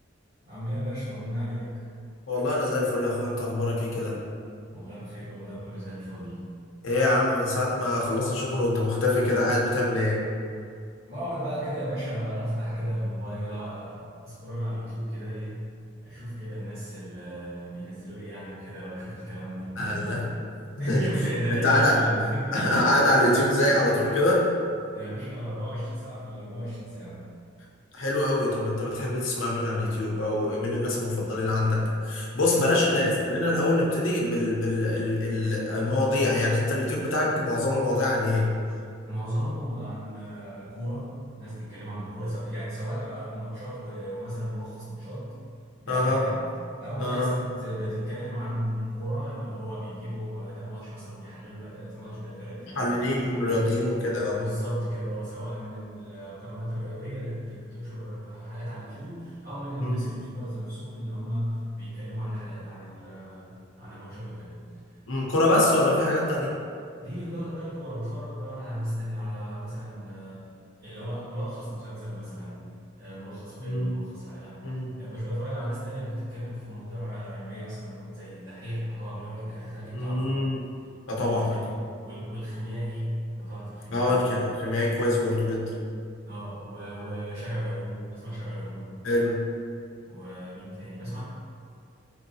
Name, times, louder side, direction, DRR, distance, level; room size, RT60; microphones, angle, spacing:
voice 1, 0.4-1.8 4.7-6.5 11.1-15.7 16.0-20.3 20.8-22.8 24.9-27.3 32.5-33.3 39.0-45.3 45.8-46.5 46.8-53.6 54.3-64.6 66.9-70.5 70.8-74.6 75.0-80.4 81.1-84.3 86.2-88.9 90.0-91.2, equal, 55° right, -15 dB, 1.3 m, -35 dB
voice 2, 2.3-4.2 6.8-10.2 19.8-20.2 20.8-21.1 21.5-22.0 22.5-24.4 27.9-38.5 45.9-46.2 47.0-47.3 52.8-54.4 59.8-59.9 65.1-66.5 73.6-73.9 74.6-74.9 79.9-80.6 81.1-81.5 83.9-85.7 89.0-89.4, left 1 dB, 85° left, -4 dB, 0.7 m, -24 dB
4.4 x 2.8 x 2.7 m, 2.3 s
head